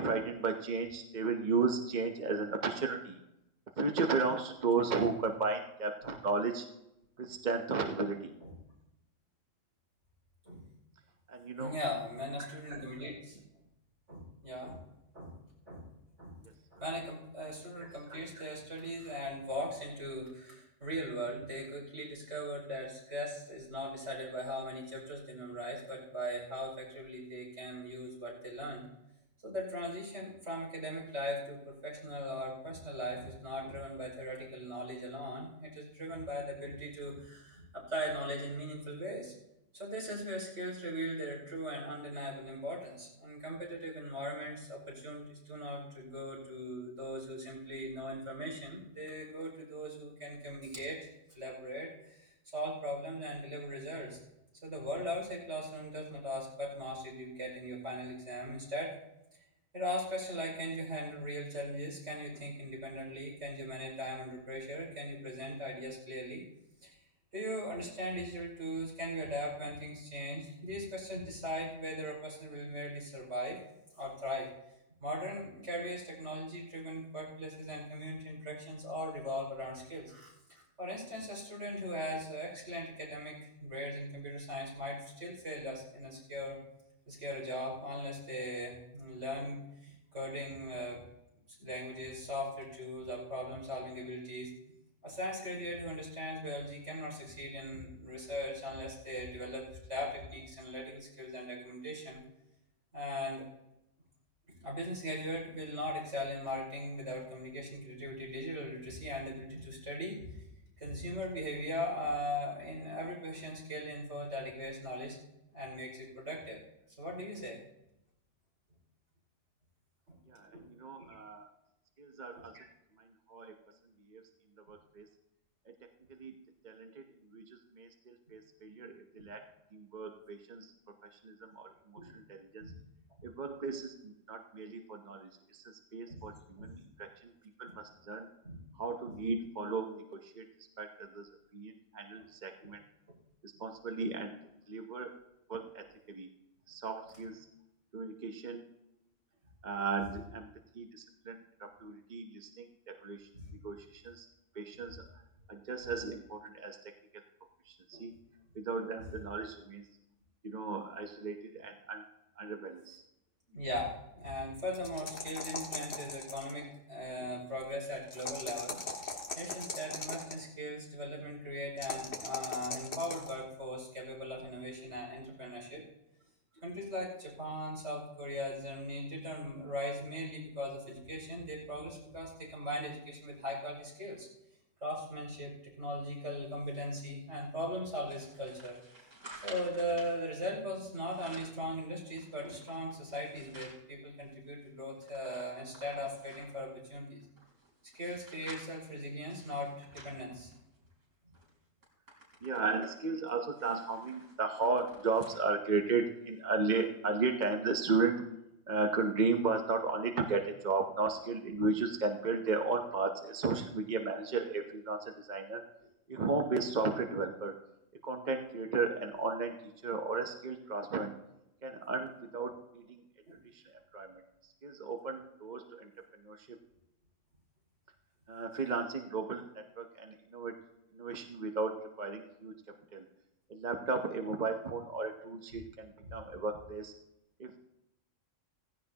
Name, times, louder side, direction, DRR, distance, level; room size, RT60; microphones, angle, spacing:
voice 1, 0.0-3.2 3.8-6.7 7.2-8.3 11.3-11.8 16.4-16.5 120.3-121.5 122.0-122.6 123.0-123.6 124.1-124.3 124.7-125.1 125.7-125.8 126.1-126.3 126.6-127.1 127.3-130.7 131.1-132.7 133.2-137.3 137.6-138.3 138.7-140.5 140.8-142.8 143.4-144.3 144.7-145.1 145.5-146.3 146.7-147.5 147.9-148.7 149.6-150.5 150.7-153.3 153.6-154.3 154.5-155.2 155.5-157.2 157.6-158.2 158.5-159.9 160.4-162.0 162.4-163.0 202.4-208.2 208.7-215.6 216.1-217.6 218.0-219.5 219.8-221.1 221.6-223.0 223.5-225.9 226.2-226.6 228.3-230.5 230.9-232.5 232.9-233.0 233.5-236.9 237.4-237.6, right 4 dB, 40° right, 4 dB, 0.9 m, -35 dB
voice 2, 11.6-13.4 14.1-14.8 15.1-15.4 15.7-15.9 16.2-16.3 16.7-28.8 29.4-39.3 39.7-54.2 54.6-58.9 59.7-66.4 66.8-67.0 67.3-73.6 73.9-74.5 75.0-86.6 87.1-91.0 91.6-94.5 95.0-102.2 102.9-103.4 104.6-110.4 110.8-115.2 115.5-116.6 117.0-117.6 120.1-120.2 120.5-120.7 121.0-121.2 122.4-122.6 132.0-132.2 132.6-132.8 136.1-136.3 136.6-136.7 137.7-137.8 138.4-138.6 144.0-144.1 153.3-153.5 157.9-158.1 163.5-175.8 176.6-184.3 184.8-188.8 189.4-197.2 197.9-200.5 201.2-201.3 223.3-223.4 228.6-228.7 236.0-236.1, equal, 65° right, -3 dB, 5.9 m, -39 dB
sound 1, 164.7-166.6 168.1-170.4 171.8-173.3, left 3 dB, 55° left, 1.9 m, -39 dB
sound 2, 188.1-190.2 190.9-191.6 192.1-193.8 194.3-194.4 194.6-196.6 197.2-200.9 201.3-201.5 201.8-205.4 205.8-205.9 206.8-206.9, right 2 dB, 85° right, 4.4 m, -53 dB
16.0 x 15.5 x 2.9 m, 0.85 s
omnidirectional pair, 1.3 m